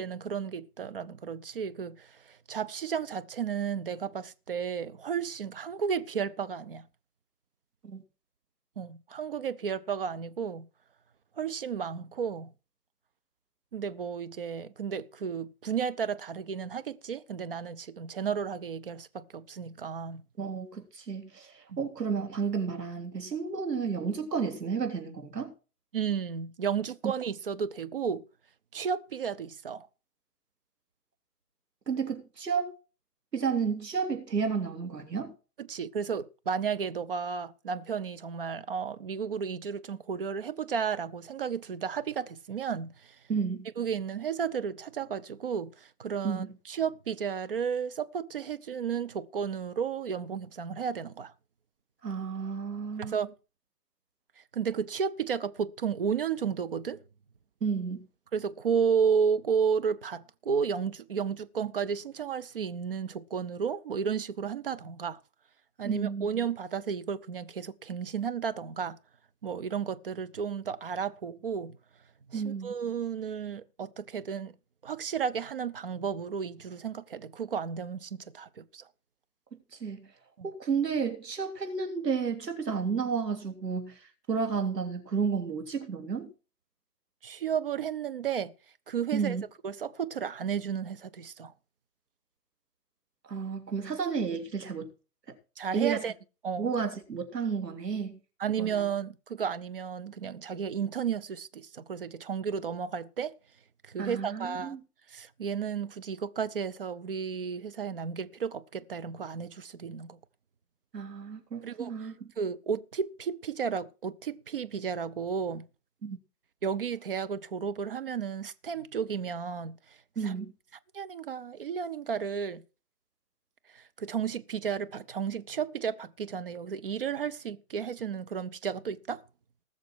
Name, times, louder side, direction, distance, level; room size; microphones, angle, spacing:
voice 1, 0.0-6.9 8.8-10.7 11.4-12.5 13.7-20.2 21.7-21.8 25.9-28.2 28.7-29.9 35.6-43.2 43.8-51.3 53.0-53.3 54.4-57.0 58.3-65.2 65.8-69.0 69.4-71.8 72.3-74.6 74.8-78.9 80.4-80.5 87.2-88.5 88.9-89.4 89.6-91.5 95.6-96.1 96.4-96.7 98.4-103.3 103.8-104.8 105.1-110.2 111.6-111.9 112.4-115.7 116.6-119.8 120.2-120.3 120.9-122.6 123.7-129.2, right 7 dB, 35° right, 0.7 m, -33 dB
voice 2, 20.4-25.5 31.9-32.7 33.3-35.3 43.3-43.7 46.2-46.5 52.0-53.2 57.6-58.1 65.8-66.3 72.3-72.8 79.5-80.0 80.4-86.3 89.1-89.4 93.3-94.9 95.3-95.4 95.7-96.0 96.6-98.2 98.6-98.8 104.0-104.8 110.9-112.2 116.0-116.2 120.2-120.5, right 6 dB, 80° right, 3.4 m, -32 dB
19.5 x 6.7 x 4.7 m
hypercardioid pair, 155°, 48 cm